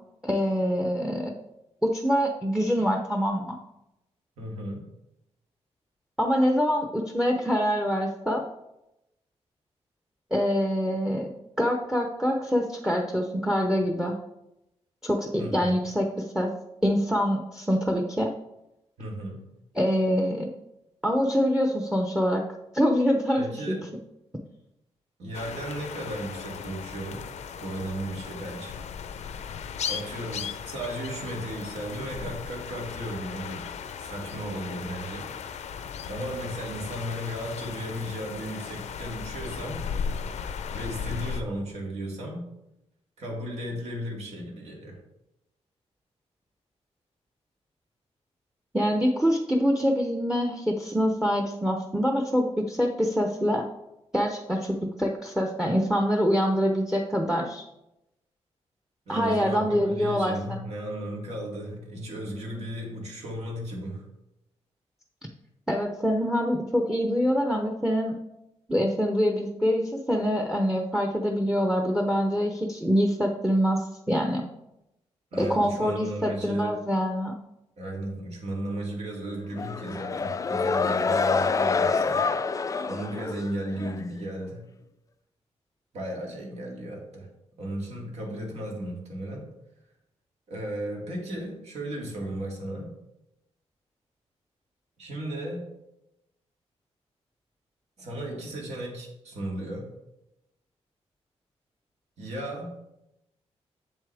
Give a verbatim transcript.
Eee, uçma gücün var, tamam mı? Hı hı. Ama ne zaman uçmaya karar versen eee, gak gak gak ses çıkartıyorsun karga gibi. Çok yani Hı yüksek bir ses. İnsansın tabii ki. hı. Hı. Eee, ama uçabiliyorsun sonuç olarak. Kabul eder Peki miydin? yerden ne kadar yüksekten uçuyorum? Bu önemli bir şey bence. Atıyorum sadece üç metre yükseldim ve kalk kalk kalk diyorum yani. Saçma olabilir bence. Ama mesela insanların rahatça duyamayacağı bir yükseklikten uçuyorsam ve istediğim zaman uçabiliyorsam kabul de edilebilir bir şey gibi geliyor. Yani bir kuş gibi uçabilme yetisine sahipsin aslında ama çok yüksek bir sesle, gerçekten çok yüksek bir sesle, yani insanları uyandırabilecek kadar E o her zaman yerden kabul duyabiliyorlar diyeceğim. seni. Ne anlamı kaldı? Hiç özgür bir uçuş olmadı ki bu. Evet, seni hem çok iyi duyuyorlar hem de senin e, seni duyabildikleri için seni hani fark edebiliyorlar. Bu da bence hiç iyi hissettirmez yani. E, Evet, konforlu uçmanın amacı hissettirmez yani. aynen uçmanın amacı biraz özgürlük ya zaten. Üzerinde baskı olacaksa. Onu biraz engelliyor gibi geldi. Bayağıca engelliyor hatta. Onun için kabul etmezdim muhtemelen. Ee, peki şöyle bir sorum var sana. Şimdi sana iki seçenek sunuluyor. Ya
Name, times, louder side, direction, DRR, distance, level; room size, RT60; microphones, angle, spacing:
voice 1, 0.2-1.3 1.8-3.6 6.2-8.4 10.3-11.3 11.6-14.2 15.0-16.5 16.8-18.3 19.8-20.5 21.0-22.5 22.7-23.8 48.7-53.7 54.1-57.6 59.1-60.7 65.7-68.2 68.7-74.4 75.4-77.4, equal, 5° right, 2 dB, 0.8 m, -25 dB
voice 2, 4.4-4.9 15.4-15.8 19.0-19.5 23.4-23.9 25.2-27.2 27.6-28.8 29.9-33.7 34.0-35.3 36.1-39.9 40.7-42.5 43.2-45.0 59.1-64.0 75.3-76.8 77.8-82.2 82.8-84.6 85.9-87.3 87.6-89.5 90.5-92.9 95.0-95.7 98.0-99.9 102.2-102.7, right 1 dB, 75° right, -1 dB, 2.5 m, -35 dB
sound 1, 25.3-41.4, left 7 dB, 80° left, 0.6 m, -36 dB
sound 2, 79.5-84.0, left 4 dB, 30° left, 0.4 m, -26 dB
7.5 x 7.2 x 3.4 m, 0.87 s
cardioid pair, 110°, 12 cm